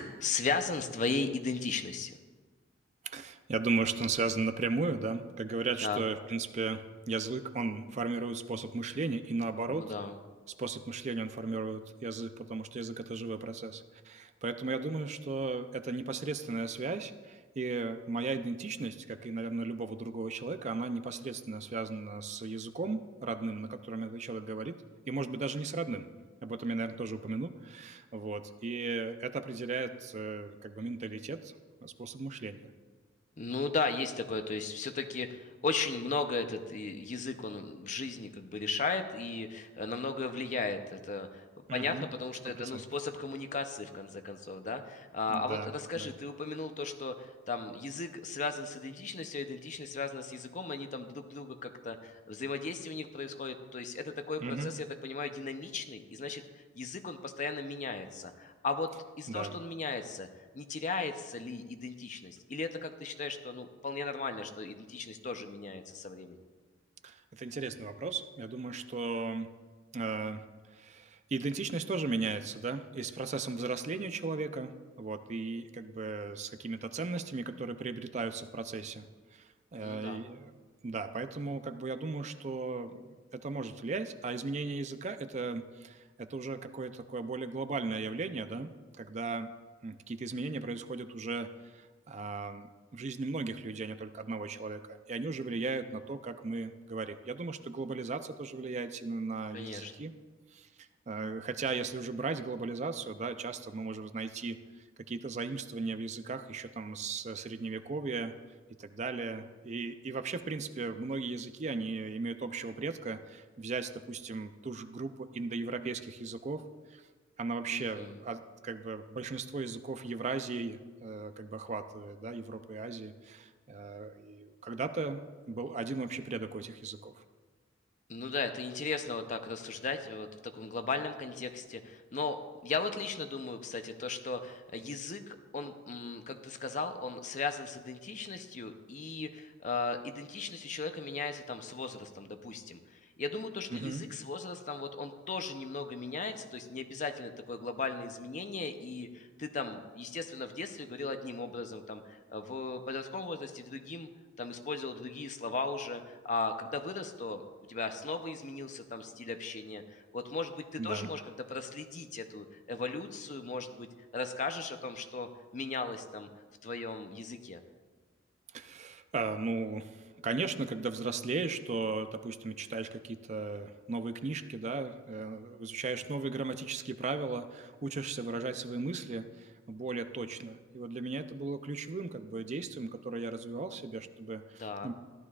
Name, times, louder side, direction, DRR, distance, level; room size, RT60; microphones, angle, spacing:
voice 1, 0.0-2.2 5.8-6.0 9.7-10.1 33.4-41.4 41.7-56.4 56.7-58.9 59.2-60.3 60.5-66.4 79.8-80.2 99.5-99.9 117.7-118.2 128.1-132.4 132.6-154.1 154.4-157.4 157.7-161.2 161.5-163.9 164.1-166.3 166.6-167.6 184.6-184.9, left 4 dB, 40° left, 8 dB, 0.6 m, -37 dB
voice 2, 3.0-9.9 10.6-24.7 25.1-26.1 26.4-31.5 31.8-32.7 41.7-42.1 42.5-42.8 45.3-45.7 46.0-46.1 54.4-54.7 59.3-59.6 67.0-69.5 69.9-70.4 70.7-79.1 79.3-80.5 80.8-88.7 89.0-89.5 89.8-100.1 100.5-104.6 105.1-108.3 108.8-117.0 117.4-125.2 125.5-127.2 143.7-144.0 160.8-161.1 168.5-184.9, right 3 dB, 40° right, 10 dB, 0.4 m, -36 dB
14.0 x 11.5 x 2.4 m, 1.4 s
head